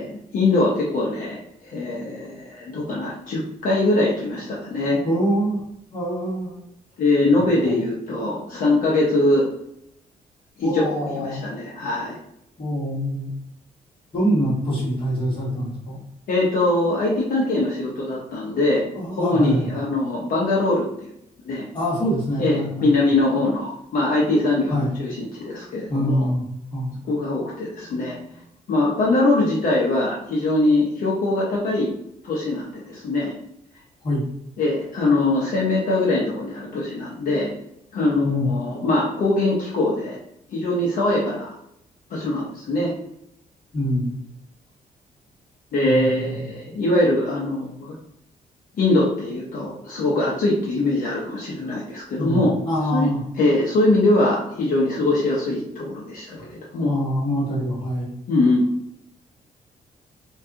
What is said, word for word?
インドは結構ね、えー、どうかな、じゅっかいぐらい行きましたかね。で、延べで言うとさんかげつ以上いましたね。はい。どんな都市に滞在されたんですか？えっと、アイティー 関係の仕事だったんで、主にあのバンガロールっていうね、あ、そうですね、え南の方の、まあ、アイティー 産業の中心地ですけれども、そこが多くてですね、まあ、バンガロール自体は非常に標高が高い都市なんでですね、はい、えあのせんメーターぐらいのところにある都市なんで、あの、まあ、高原気候で非常に爽やかな場所なんですね。うん、でいわゆるあのインドっていうとすごく暑いっていうイメージあるかもしれないですけども、うん、そういう、えー、そういう意味では非常に過ごしやすいところでしたけれども。ああ、あの辺りは、はい。うん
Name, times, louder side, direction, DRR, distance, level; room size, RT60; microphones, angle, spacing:
voice 1, 0.0-5.0 7.0-9.5 10.6-12.2 16.3-18.9 19.2-21.1 21.4-21.6 22.4-26.2 27.1-28.2 28.7-31.9 32.2-33.3 34.6-37.5 37.9-40.2 40.5-41.5 42.1-42.9 45.7-47.9 48.8-52.5 52.9-53.1 53.4-57.0 58.3-58.7, left 2 dB, 65° left, -4 dB, 0.7 m, -22 dB
voice 2, 5.0-5.6 5.9-6.6 7.4-7.9 10.6-11.5 12.6-13.3 14.1-16.0 18.9-19.7 21.7-22.9 23.3-23.5 24.7-24.9 25.9-26.5 26.7-26.9 34.0-34.2 38.2-38.5 43.7-44.1 45.8-46.4 52.1-53.2 56.4-56.5 56.8-58.1, equal, 35° left, -6 dB, 1.3 m, -25 dB
2.7 x 2.3 x 3.5 m, 0.77 s
cardioid pair, 160°, 15 cm